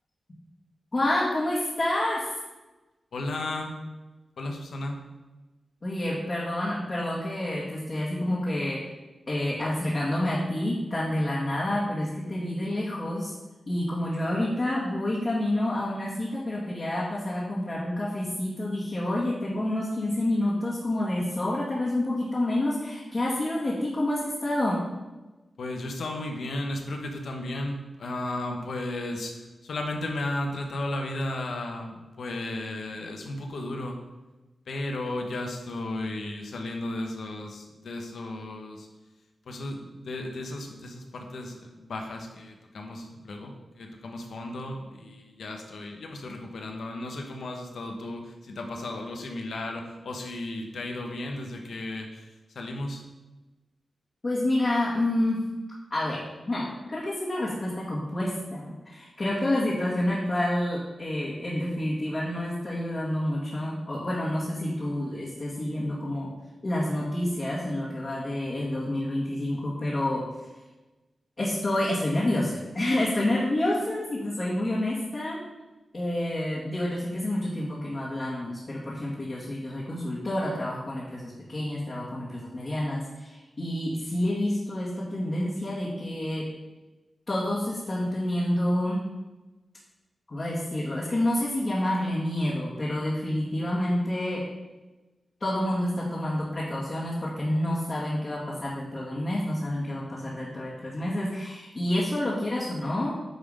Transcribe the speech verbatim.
Juan, ¿cómo estás? Hola, hola Susana. Oye, perdón, perdón que te estoy así como que eh, acercándome a ti tan de la nada, pero es que te vi de lejos y como yo ahorita voy camino a una cita, pero quería pasar a comprar un cafecito, dije, oye, tengo unos quince minutos como de sobra, tal vez un poquito menos. ¿Qué ha sido de ti? ¿Cómo has estado? Pues yo he estado muy bien, espero que tú también. Ah, pues solamente me ha tratado la vida pues un poco duro, pero ya estoy saliendo de esos, de esos, pues de, de esas, de esas partes bajas que tocamos luego, que tocamos fondo y ya estoy, yo me estoy recuperando. No sé cómo has estado tú, si te ha pasado algo similar o si te ha ido bien desde que salimos. Pues mira, mm, a ver, creo que es una respuesta compuesta. Creo que la situación actual, eh, en definitiva, no está ayudando mucho. O, bueno, no sé si tú estés siguiendo como las noticias en lo que va del dos mil veinticinco, pero estoy, estoy nerviosa. Estoy nerviosa, si te soy muy honesta. Eh, digo, yo sé que hace mucho tiempo que no hablamos, pero por ejemplo, yo soy, yo soy consultora, trabajo con empresas pequeñas, trabajo con empresas medianas, y sí he visto esta tendencia de que todos están teniendo, ¿cómo decirlo? Es que no sé si llamarle miedo, pero definitivamente todo el mundo está tomando precauciones porque no saben qué va a pasar dentro de un mes, no saben qué va a pasar dentro de tres meses, y eso lo quieras o no.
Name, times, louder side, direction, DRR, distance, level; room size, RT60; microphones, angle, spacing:
voice 1, 0.9-2.2 5.8-8.8 9.3-13.3 13.7-24.8 54.2-55.4 55.9-66.3 66.6-70.2 71.4-75.4 75.9-86.5 87.3-89.0 90.3-94.4 95.4-103.2, left 1 dB, 45° left, -7 dB, 2.1 m, -28 dB
voice 2, 3.1-3.7 4.4-5.0 25.6-34.0 34.7-38.9 39.5-53.0, left 1 dB, 80° left, 2 dB, 1.2 m, -34 dB
9.4 x 3.7 x 5.0 m, 1.1 s
cardioid pair, 55°, 0 cm